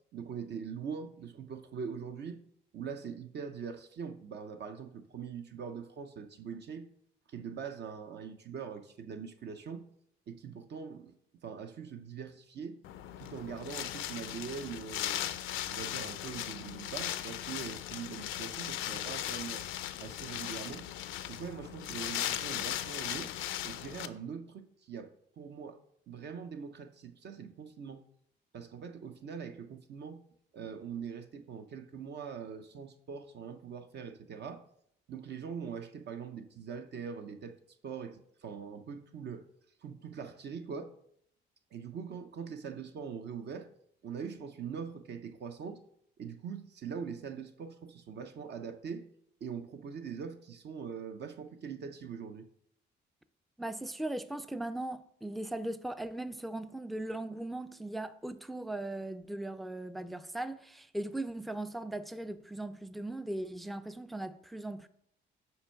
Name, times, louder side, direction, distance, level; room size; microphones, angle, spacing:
voice 1, 0.1-2.4 2.7-6.9 7.3-9.9 10.3-11.1 11.4-12.8 13.2-15.3 15.7-19.7 20.0-20.9 21.3-23.3 23.6-25.8 26.1-28.0 28.5-30.2 30.5-34.7 35.1-37.5 37.8-39.4 39.8-40.9 41.7-43.7 44.0-45.8 46.2-49.0 49.4-52.5, right 6 dB, 60° right, 0.7 m, -42 dB
Wind, 12.8-24.1, left 12 dB, 80° left, 0.5 m, -38 dB
voice 2, 53.6-64.9, right 1 dB, ahead, 0.4 m, -38 dB
5.7 x 4.5 x 5.6 m
cardioid pair, 90°, 20 cm